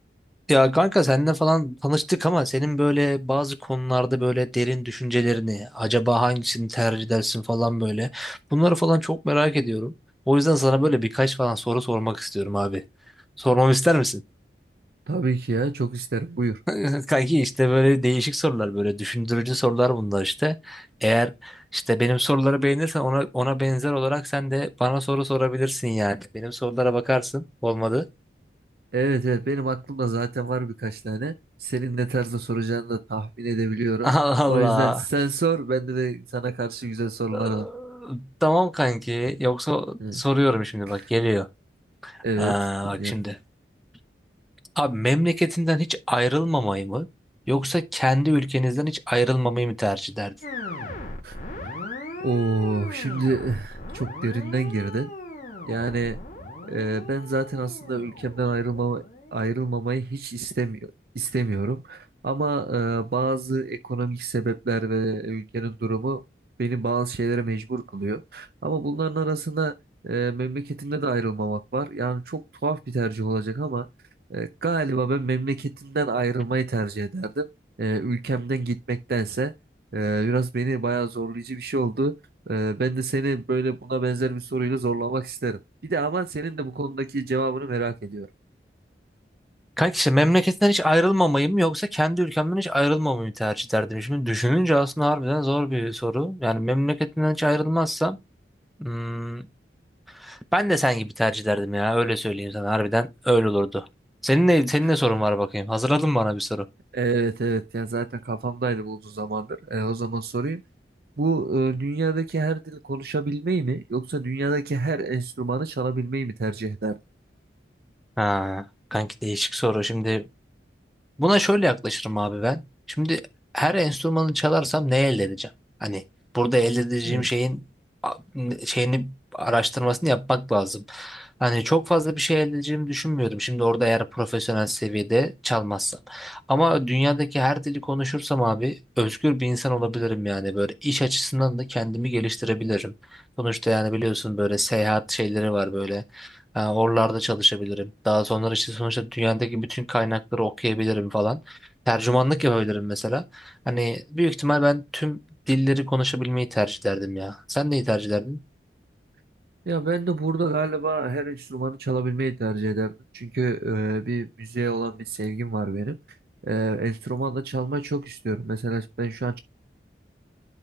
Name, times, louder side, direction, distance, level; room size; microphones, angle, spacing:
voice 1, 0.5-9.9 10.3-12.8 13.4-14.2 16.7-28.1 34.0-35.0 37.3-41.5 42.0-43.4 44.8-47.1 47.5-50.3 89.8-98.2 98.8-99.4 100.2-103.9 104.2-106.6 118.2-118.6 118.9-120.2 121.2-122.6 123.0-123.2 123.5-125.5 125.8-126.0 126.3-127.6 128.0-151.6 151.9-155.2 155.5-158.4, equal, ahead, 0.6 m, -23 dB
voice 2, 15.1-16.6 28.9-31.3 31.6-34.1 34.5-37.7 40.0-40.2 41.0-41.1 42.2-42.6 42.8-43.1 51.2-51.4 52.2-55.1 55.7-56.2 56.7-59.0 59.3-60.9 61.1-66.2 66.6-69.7 70.0-73.9 74.3-77.5 77.8-79.5 79.9-82.1 82.5-88.3 104.8-104.9 106.9-110.6 111.2-117.0 127.0-127.3 159.7-166.0 166.4-169.4, right 3 dB, 55° right, 0.5 m, -27 dB
sound 1, 50.4-59.7, left 2 dB, 40° left, 2.2 m, -38 dB
10.5 x 4.2 x 3.3 m
head